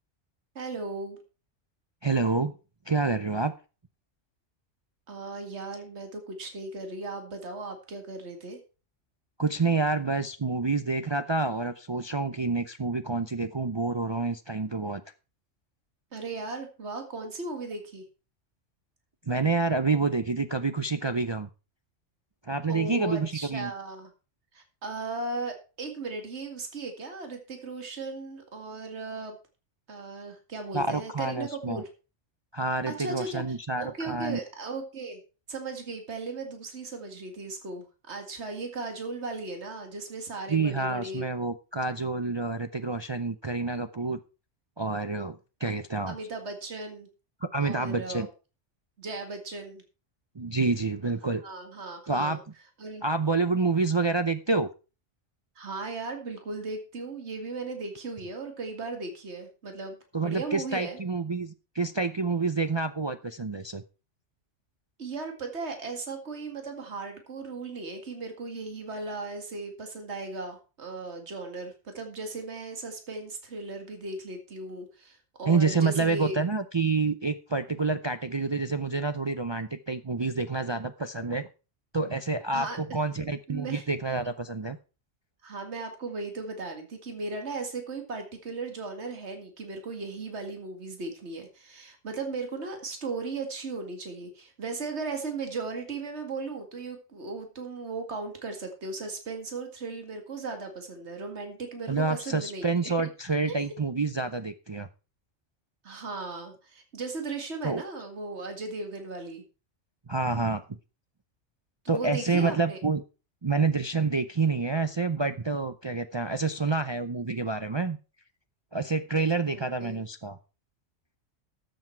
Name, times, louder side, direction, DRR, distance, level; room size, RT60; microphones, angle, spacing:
voice 1, 0.6-1.2 5.1-8.6 16.1-18.0 22.7-24.1 24.5-29.4 29.9-31.8 32.9-33.4 33.8-35.2 35.5-41.5 46.1-47.1 47.6-48.3 49.0-49.8 51.4-52.4 52.8-53.0 55.6-61.0 65.0-76.4 82.5-82.8 83.5-83.9 85.4-103.1 103.5-103.6 105.8-109.4 111.8-112.8 119.5-120.0, right 3 dB, 65° right, 5 dB, 2.3 m, -37 dB
voice 2, 2.0-2.5 2.9-3.5 9.4-15.0 19.3-21.5 22.4-23.7 30.7-31.8 32.5-34.4 40.5-44.2 44.8-46.1 47.4-48.3 50.4-51.4 52.1-52.4 53.0-54.7 60.1-63.8 75.4-81.5 81.9-84.8 101.9-104.9 107.6-107.8 110.1-110.8 111.9-113.0 113.4-118.0 118.7-120.4, right 3 dB, 40° right, 9 dB, 0.4 m, -28 dB
13.5 x 7.8 x 4.5 m, 0.33 s
omnidirectional pair, 1.3 m